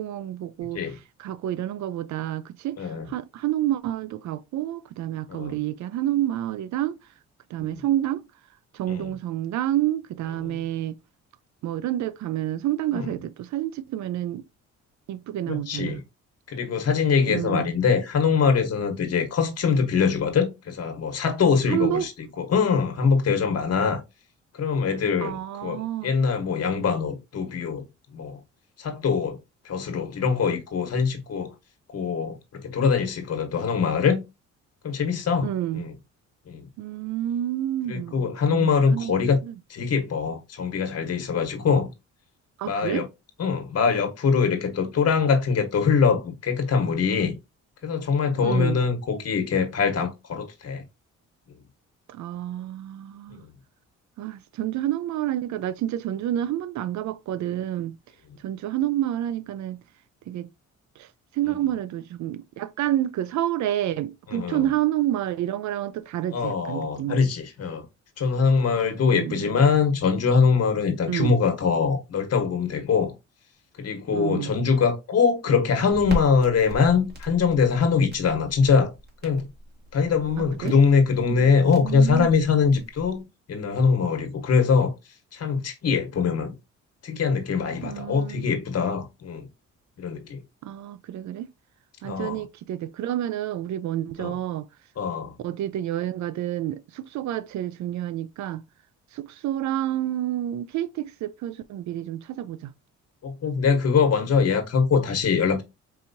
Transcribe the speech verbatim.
공원 보고 그치. 가고 이러는 거보다 그치? 응, 한 한옥마을도 가고 그다음에 아까 우리 응, 얘기한 한옥마을이랑 그다음에 응, 성당 응, 정동성당 응, 그다음에 뭐 이런 데 가면 성당 가서 응. 애들 또 사진 찍으면은 이쁘게 나오잖아. 그렇지. 그리고 사진 얘기해서 음. 말인데, 한옥마을에서는 또 이제 커스튬도 빌려주거든? 그래서 뭐 사또 옷을 입어볼 한복? 수도 있고, 응, 한복 대여점 많아. 그럼 애들 그거 아, 옛날 뭐 양반옷, 노비옷, 뭐 사또 옷, 벼슬옷 이런 거 입고 사진 찍고 고 이렇게 돌아다닐 수 있거든, 또 한옥마을을. 그럼 재밌어. 음. 응, 응. 음. 그리고 한옥마을은 거리가 한옥마을은? 되게 예뻐. 정비가 잘 돼 있어가지고 아, 마을 그래? 옆, 응, 마을 옆으로 이렇게 또 또랑 같은 게 또 흘러 깨끗한 물이. 그래서 정말 음. 더우면은 거기 이렇게 발 담고 걸어도 돼. 음, 아. 음, 아, 전주 한옥마을 하니까 나 진짜 전주는 한 번도 안 가봤거든. 전주 한옥마을 하니까는 되게 생각만 음, 해도 좀 약간 그 서울의 북촌 음, 한옥마을 이런 거랑은 또 어, 다르지 약간 어, 느낌이. 다르지. 어. 부천 한옥마을도 예쁘지만 전주 한옥마을은 일단 음. 규모가 더 넓다고 보면 되고, 그리고 음. 전주가 꼭 그렇게 한옥마을에만 한정돼서 한옥이 있지도 않아. 진짜 그냥 다니다 아, 보면 그 그래? 동네 그 동네에 어 그냥 음. 사람이 사는 집도 옛날 한옥마을이고, 그래서 참 특이해. 보면은 특이한 느낌을 많이 받아. 어 아. 되게 예쁘다. 음, 이런 느낌. 아, 그래, 그래? 어, 완전히 기대돼. 그러면은 우리 어, 먼저 어, 어디든 여행 가든 숙소가 제일 중요하니까 숙소랑 케이티엑스 표 좀 미리 좀 찾아보자. 어, 내가 그거 먼저 예약하고 다시 연락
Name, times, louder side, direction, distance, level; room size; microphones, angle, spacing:
voice 1, 0.0-7.0 7.5-8.2 8.7-10.9 11.6-14.4 15.1-16.0 17.3-17.7 21.7-22.1 25.2-26.1 35.4-35.9 36.8-39.5 42.6-43.1 48.4-48.8 52.1-53.4 54.2-58.0 58.4-59.8 60.3-60.5 61.0-61.1 61.3-67.2 69.1-69.7 71.1-71.4 74.1-74.6 80.4-80.8 81.3-82.3 87.8-88.5 90.6-91.5 92.0-94.7 95.4-98.6 99.1-102.7, right 12 dB, 70° right, 0.5 m, -29 dB
voice 2, 15.5-16.0 16.5-24.0 24.6-27.9 28.1-28.4 28.8-29.4 29.6-31.5 31.9-34.2 34.8-35.9 36.5-36.7 37.9-39.4 39.7-41.9 42.6-43.1 43.4-47.4 47.8-50.8 53.3-53.4 64.3-64.7 66.3-67.8 68.2-73.1 73.8-78.9 79.2-79.5 79.9-84.9 85.3-86.5 87.0-89.5 90.0-90.4 92.0-92.4 94.2-94.4 95.0-95.3 103.2-105.6, left 5 dB, 55° left, 1.3 m, -23 dB
Crackle, 75.9-83.2, equal, 35° right, 1.9 m, -39 dB
4.8 x 2.9 x 2.7 m
cardioid pair, 90°, 30 cm